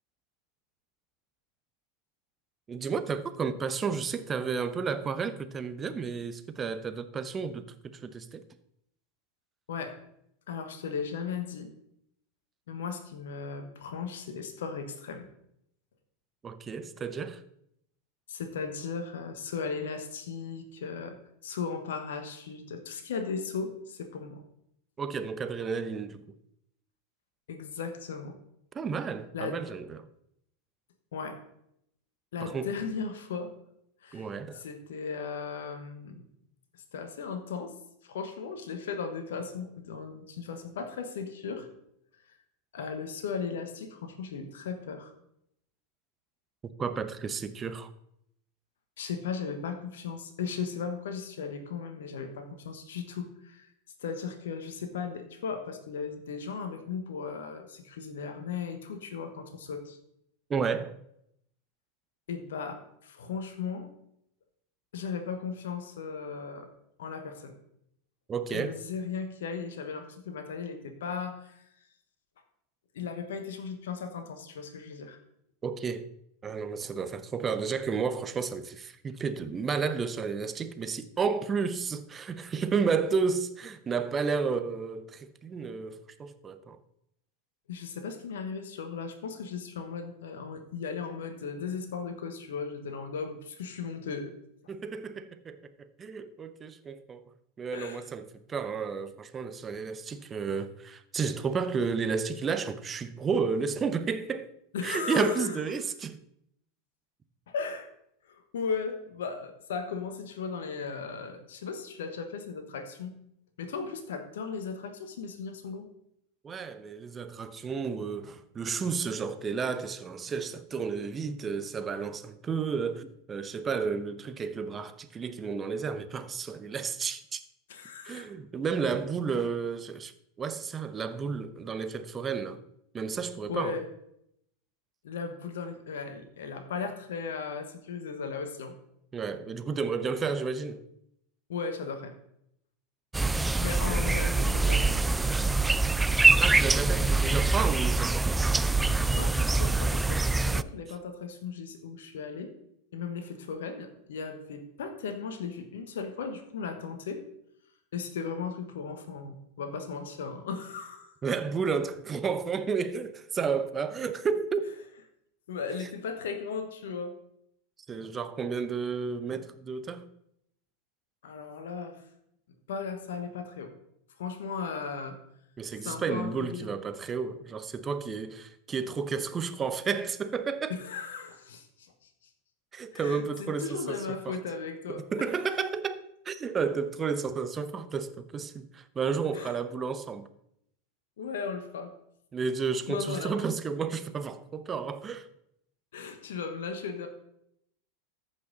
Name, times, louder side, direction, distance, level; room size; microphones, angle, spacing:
voice 1, 2.7-8.4 16.4-17.4 25.0-26.2 28.7-30.0 32.4-32.7 34.1-34.6 46.6-47.9 60.5-60.9 68.3-68.8 75.6-76.1 76.4-86.8 94.7-97.2 97.6-104.5 104.8-106.2 116.4-127.4 128.0-130.1 130.4-132.6 132.9-133.8 139.1-140.8 143.9-144.1 146.4-148.3 161.2-164.7 167.9-170.1 175.6-180.7 182.7-184.0 184.3-184.4 184.9-186.0 186.2-190.3 192.3-195.3, right 5 dB, 25° right, 1.0 m, -32 dB
voice 2, 10.5-11.7 12.7-15.3 18.3-21.2 21.4-24.4 27.5-28.4 29.3-29.6 31.1-31.4 32.3-33.5 34.0-34.3 34.5-36.2 36.7-37.7 38.0-41.7 42.3-42.4 42.7-45.1 49.0-53.7 54.0-60.0 62.3-63.9 64.9-66.7 67.0-67.5 68.5-71.6 72.9-75.2 87.7-94.3 97.7-98.0 104.7-105.8 107.5-107.9 108.3-113.1 113.6-115.9 127.7-128.3 133.5-133.9 135.0-138.8 141.5-142.1 143.6-145.1 149.0-152.5 152.9-157.2 157.9-161.1 165.5-167.1 171.2-172.0 172.7-173.7 174.2-175.2 175.8-176.7 180.7-182.1 182.9-185.0 189.3-189.5 191.2-191.9 192.9-193.5 195.9-197.1, left 5 dB, 75° left, 1.3 m, -36 dB
sound 1, 143.1-150.6, right 3 dB, 10° right, 0.3 m, -24 dB
14.5 x 5.6 x 4.0 m
hypercardioid pair, 95°, 0 cm